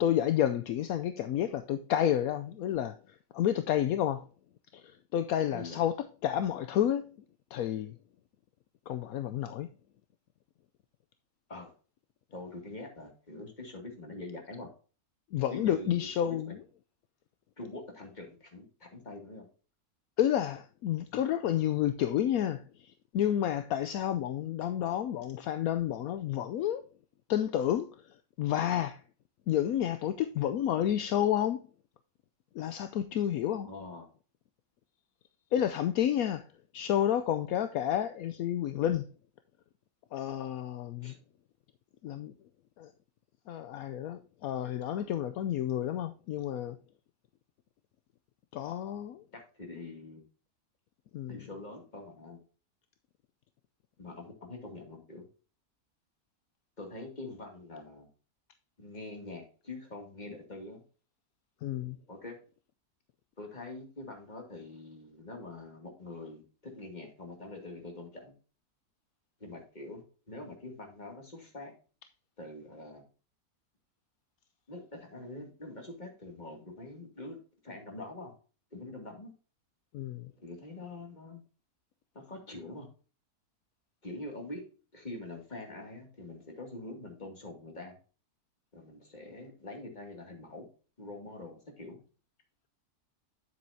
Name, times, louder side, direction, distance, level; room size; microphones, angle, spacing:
voice 1, 0.0-4.3 4.7-6.0 6.2-7.1 7.5-8.0 8.9-9.7 15.3-16.6 20.2-26.8 27.3-29.0 29.5-31.6 32.5-33.7 35.5-36.4 36.7-39.1 40.1-41.1 42.0-42.3 42.8-42.9 43.5-46.8 48.5-49.2 51.1-51.4 61.6-62.0 79.9-80.3, left 11 dB, 75° left, 1.0 m, -30 dB
voice 2, 5.5-5.8 11.5-11.7 12.3-14.7 15.5-16.6 17.6-19.5 33.5-34.1 41.0-41.2 49.3-50.2 51.3-52.4 54.0-55.3 56.8-58.1 58.8-60.8 62.1-62.4 63.4-68.3 69.4-71.7 72.4-73.0 74.7-77.4 77.6-78.3 78.7-79.3 80.4-81.4 82.1-82.9 84.0-84.7 84.9-88.0 88.7-90.7 91.0-92.0, left 2 dB, 30° left, 2.4 m, -44 dB
9.3 x 7.5 x 2.7 m
omnidirectional pair, 1.6 m